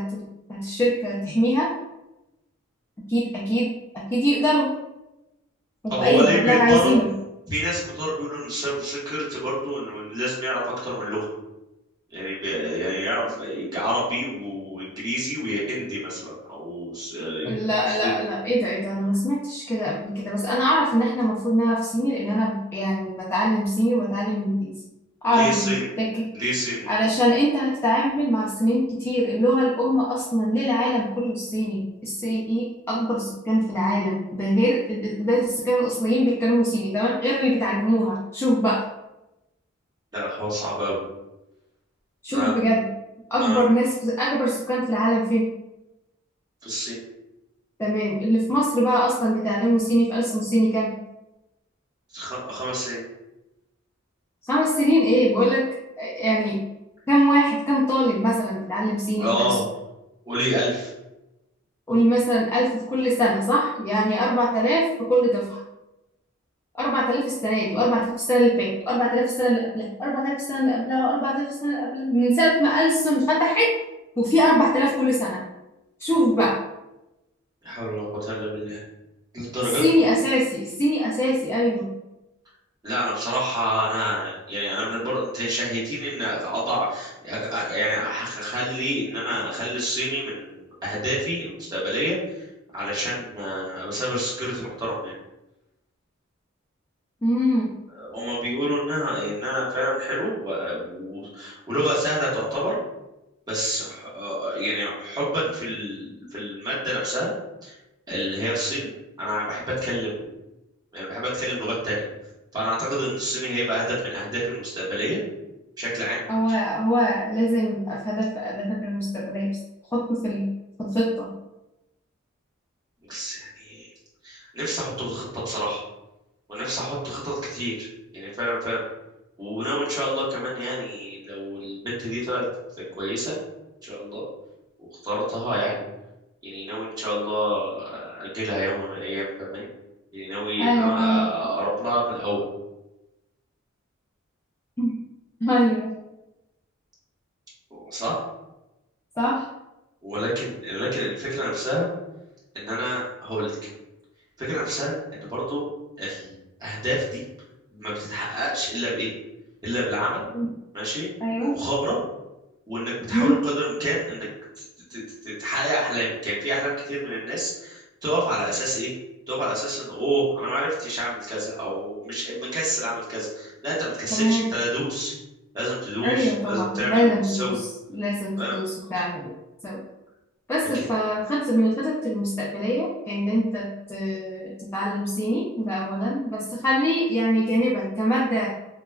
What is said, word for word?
بتاعة الشركة تحميها، أكيد أكيد أكيد يقدروا طب يطلبوا هو أي ليه مبلغ بيضطروا؟ عايزينه. في ناس بيضطروا بيقولوا ان السايبر سيكيورتي برضه انه لازم يعرف اكتر من لغة. يعني ب... يعني يعرف عربي وانجليزي وهندي مثلا او س... لا لا صيني. لا، ايه ده ايه ده، انا ما سمعتش كده قبل كده، بس انا اعرف ان احنا المفروض نعرف صيني، لان انا ب- يعني بتعلم صيني وبتعلم انجليزي. ليه اعرف انه صيني؟ محتاج، ليه صيني؟ علشان انت هتتعامل مع الصينيين كتير. اللغة الام اصلا للعالم كله الصيني. الصيني اكبر سكان في العالم، ده غير بقية السكان الاصليين بيتكلموا صيني تمام، غير اللي بيتعلموها. شوف بقى، لا لا، حوار صعب قوي. شوف انا بجد، انا اكبر ناس في اكبر سكان في العالم فين؟ في الصين. تمام، اللي في مصر بقى اصلا بيتعلموا صيني في ألسن صيني كام؟ خ... خمس سنين. خمس سنين ايه بقول لك، يعني كم واحد، كم طالب مثلا بيتعلم صيني في ألسن؟ اه، قولي ألف. قول مثلا ألف في كل سنة، صح؟ يعني أربعة آلاف في كل دفعة. أربعة آلاف السنة دي، وأربعة آلاف السنة اللي فاتت، وأربعة آلاف السنة اللي قبلها، وأربعة آلاف السنة اللي قبلها، وأربعة آلاف السنة اللي قبلها، من ساعة ما ألسن فتحت وفي أربعة آلاف كل سنة. شوف بقى، لا حول ولا قوة إلا بالله للدرجة دي. الصيني أساسي، الصيني أساسي، أيوه. لا انا بصراحه انا يعني انا من البر... انت شهيتيني ان اضع أك... يعني أح- اخلي ان انا اخلي الصيني من اهدافي المستقبليه علشان آه، ابقى سايبر سكيورتي محترم يعني. امم. هما بيقولوا انها انها فعلا حلو و... و... ولغه سهله تعتبر. بس ح- آه، يعني حبا في ال... في الماده نفسها اللي هي الصين. انا بحب اتكلم، يعني بحب اتكلم لغات تانية. فانا اعتقد ان الصيني هيبقى هدف من اهدافي المستقبليه بشكل عام. هو هو لازم يبقى في هدف في أهدافك المستقبلية، بس تحطه في ال- في الخطة. بس يعني نفسي احطه في الخطة بصراحة، ونفسي احط خطط كتير يعني فعلا فعلا. وناوي ان شاء الله كمان يعني لو البنت دي طلعت كويسة ان شاء الله واخترتها يعني. يعني ناوي ان شاء الله اجي لها يوم من الايام، فاهماني؟ يعني ناوي ان ايوه فاهمك. انا اقرب لها من الاول. ايوه صح. صح. ولكن لكن الفكرة نفسها ان انا هقول لك الفكرة نفسها ان برضو الاهداف دي ما بتتحققش الا بايه؟ الا بالعمل. ماشي. ايوه. ومثابرة. وانك بتحاول مم. بقدر الامكان انك ت- ت- ت- تحقق احلامك. يعني في احلام كتير من الناس تقف على اساس ايه؟ تقف على اساس ان اوه انا ما عرفتش اعمل كذا او مش مكسل اعمل كذا. لا انت ما تكسلش، تمام. انت دوس. لازم ايوه تدوس، لازم طبعا تعمل لازم وتسوي. تدوس، لازم فاهم؟ تدوس وتعمل وتسوي. بس اكيد. فخطط من الخطط المستقبلية ان انت ت- تتعلم صيني، ده اولا، بس خليه يعني جانبا كمادة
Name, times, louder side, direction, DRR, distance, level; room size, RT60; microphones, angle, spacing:
voice 1, 0.0-1.7 3.1-3.7 3.9-4.7 5.8-7.2 17.4-24.7 25.2-25.7 26.0-26.1 26.9-38.8 42.2-42.8 43.3-45.5 47.8-50.9 54.4-55.6 56.0-56.6 57.1-59.5 61.9-65.6 66.8-73.7 74.2-75.4 76.0-76.6 79.8-81.9 97.2-97.7 116.3-119.5 119.9-120.5 120.8-121.3 140.6-141.3 144.8-144.9 145.4-145.9 149.2-149.4 160.3-160.5 161.2-161.6 163.1-163.4 174.1-174.5 176.0-177.7 177.9-179.3 179.6-179.8 180.5-188.5, equal, 10° left, -5 dB, 0.3 m, -22 dB
voice 2, 5.9-6.9 7.5-11.3 12.1-17.7 18.0-18.1 25.3-25.9 26.3-26.9 40.1-41.0 42.3-42.5 43.4-43.6 46.6-47.0 52.1-53.0 59.2-59.6 60.3-60.9 77.6-78.8 79.3-79.8 82.8-92.2 92.7-95.1 97.9-102.7 103.5-107.3 107.6-107.8 108.1-108.9 109.2-110.3 110.9-112.0 112.5-115.2 115.8-116.2 123.1-123.9 124.2-125.8 126.5-127.9 128.1-128.8 129.4-132.4 133.0-133.4 133.8-134.2 135.0-135.8 136.4-139.7 140.1-142.4 147.7-148.2 150.0-151.9 152.5-153.7 154.4-155.0 155.3-155.7 156.0-157.2 157.7-159.1 159.6-160.2 160.7-161.1 161.5-162.0 162.7-164.3 164.6-164.7 164.9-168.9 169.3-175.1 175.5-177.6 178.4-178.9 180.7-180.9, equal, 20° right, -8 dB, 0.9 m, -28 dB
3.2 x 2.2 x 2.2 m, 0.95 s
head